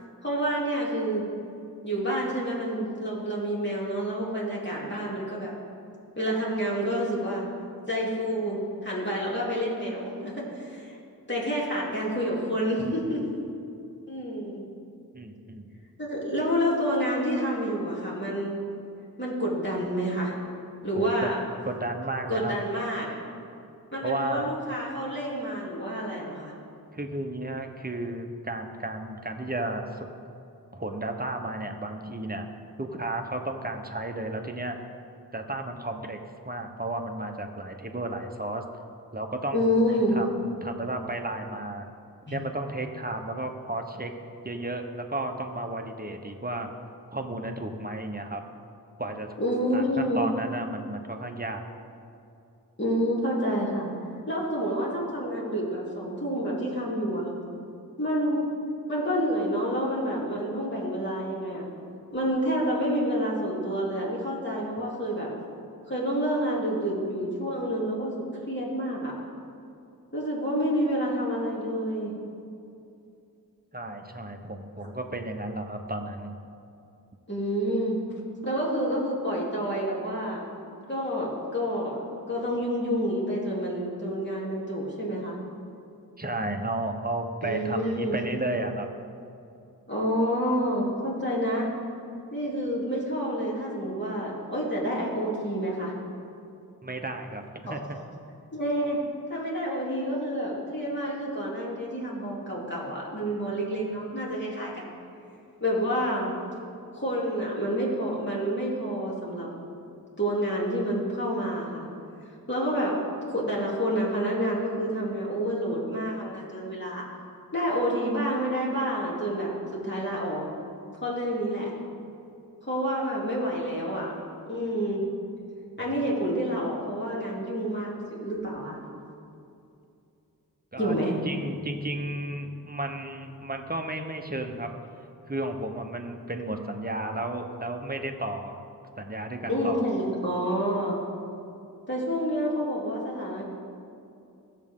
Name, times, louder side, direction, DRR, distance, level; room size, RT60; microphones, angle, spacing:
voice 1, 0.2-1.2 1.8-5.5 6.2-7.4 7.9-11.0 11.3-13.2 14.1-14.6 16.0-18.6 19.2-20.4 20.8-21.4 22.3-23.1 23.9-26.5 39.5-40.2 42.3-42.4 49.4-50.2 52.8-53.9 54.3-57.4 58.0-58.4 58.9-61.6 62.1-65.3 65.9-69.1 70.1-72.1 77.3-78.0 78.4-80.5 80.9-82.0 82.3-85.3 87.4-88.2 89.9-91.7 92.3-95.9 97.7-97.8 98.5-99.0 99.3-104.9 105.6-106.3 106.9-109.5 110.2-111.9 112.5-112.9 113.3-117.0 117.5-120.4 121.0-121.7 122.6-124.2 124.5-125.0 125.8-128.8 130.8-131.1 139.5-141.0 141.9-143.4, equal, 30° left, -6 dB, 2.9 m, -28 dB
voice 2, 15.1-15.7 21.0-21.3 21.6-22.5 24.0-24.5 27.0-30.1 30.7-32.5 32.8-34.8 35.3-36.2 36.4-38.6 39.1-39.8 40.1-40.3 40.6-41.9 42.3-44.1 44.4-46.7 47.1-48.4 49.0-49.3 49.7-51.6 73.7-76.4 86.2-88.9 96.8-97.8 125.8-126.1 130.7-130.9 131.2-134.7 135.3-138.6 139.0-139.8, right 1 dB, 25° right, 4 dB, 0.9 m, -33 dB
16.5 x 7.5 x 3.7 m, 2.6 s
wide cardioid pair, 60°, 36 cm